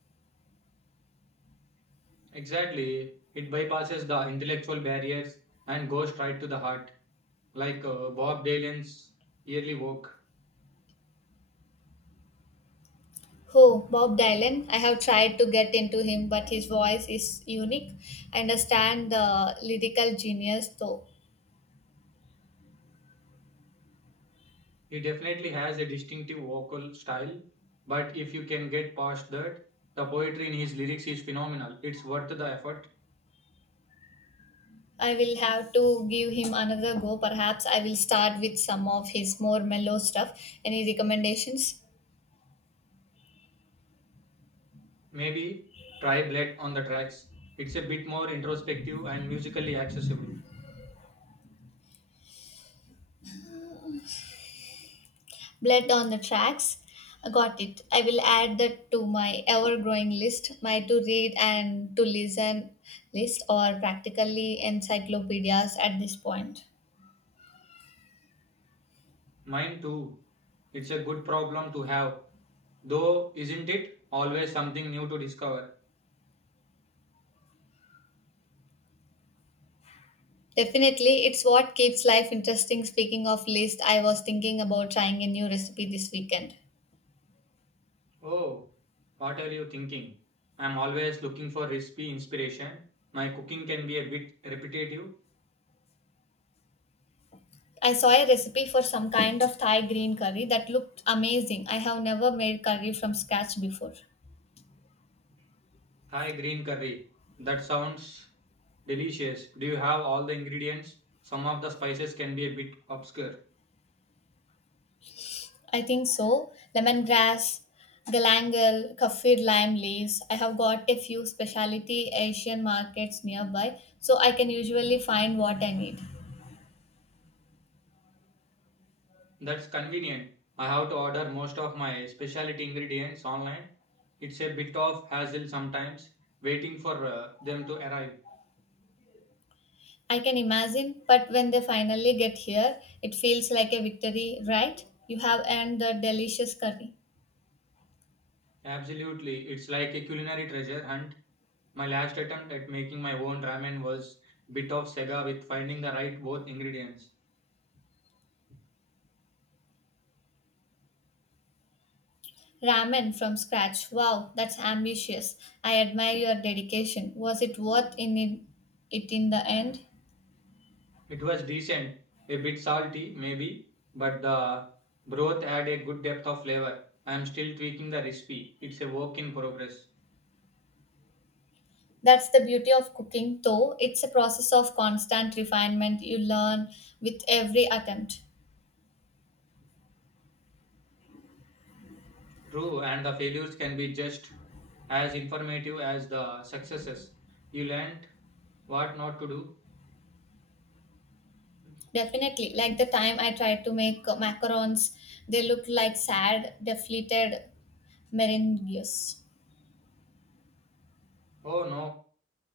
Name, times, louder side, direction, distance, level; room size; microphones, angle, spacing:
voice 1, 2.3-3.1 3.3-5.3 5.7-6.8 7.5-9.0 9.5-10.1 24.9-27.4 27.9-29.6 30.0-32.8 45.1-45.6 46.0-47.2 47.6-50.3 69.4-70.1 70.7-72.1 72.8-75.7 88.2-88.6 89.2-90.1 90.6-92.8 93.1-95.1 106.1-107.0 107.4-108.2 108.9-110.9 111.3-113.4 129.4-130.2 130.6-133.6 134.2-136.1 136.4-138.1 148.6-151.1 151.7-154.1 154.5-157.0 169.5-169.7 171.1-171.9 172.3-173.6 173.9-174.6 175.1-176.8 177.1-179.8 192.5-194.3 194.9-197.1 197.5-198.0 198.7-199.5 201.7-201.8 206.4-206.5 211.4-211.9, equal, 35° right, 3.3 m, -32 dB
voice 2, 13.5-21.0 35.0-41.7 45.9-46.0 49.1-49.5 49.9-50.9 52.4-52.5 53.2-54.9 55.3-66.5 67.7-67.8 80.6-86.5 97.8-103.9 115.2-116.5 116.7-117.6 118.1-123.7 124.0-126.6 140.1-142.8 143.0-144.8 145.1-146.9 162.6-168.4 168.9-169.8 182.0-188.2 191.8-191.9 201.9-207.4 208.1-209.1, left 3 dB, 35° left, 0.7 m, -26 dB
12.5 x 7.0 x 3.0 m
head